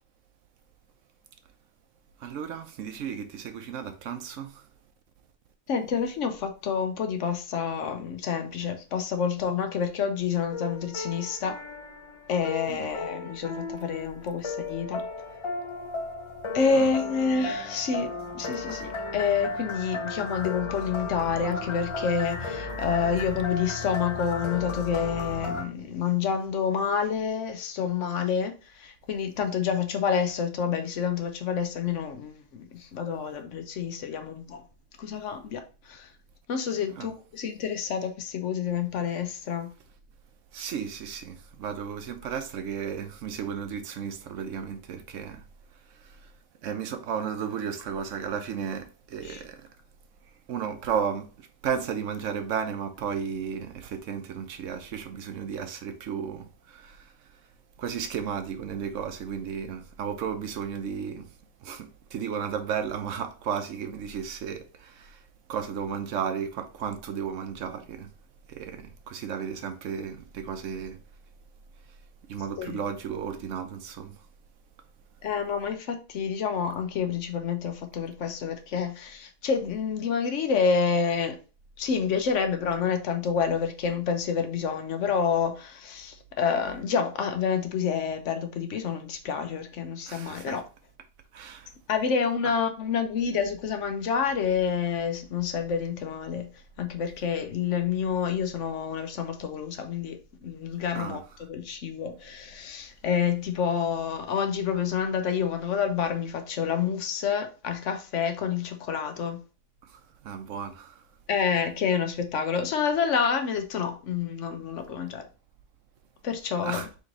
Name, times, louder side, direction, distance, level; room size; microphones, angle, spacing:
voice 1, 2.2-4.7 12.7-12.9 16.7-16.9 36.9-37.1 40.5-45.4 45.9-46.3 46.6-49.7 50.5-57.3 57.8-61.3 61.6-65.2 65.5-68.1 68.5-71.0 72.3-74.3 90.1-90.6 91.3-91.7 92.4-92.5 100.9-101.2 109.8-111.0 116.6-116.9, right 7 dB, 85° right, 1.1 m, -34 dB
voice 2, 5.7-11.6 12.3-15.1 16.5-34.6 35.0-36.1 36.5-39.7 49.2-49.4 72.6-72.8 75.2-81.4 81.8-90.6 91.9-96.5 96.8-101.2 101.5-109.4 111.3-115.3 116.2-116.8, left 6 dB, 80° left, 1.1 m, -28 dB
sound 1, 10.5-25.7, left 3 dB, 35° left, 0.5 m, -35 dB
3.9 x 3.1 x 3.8 m
omnidirectional pair, 1.3 m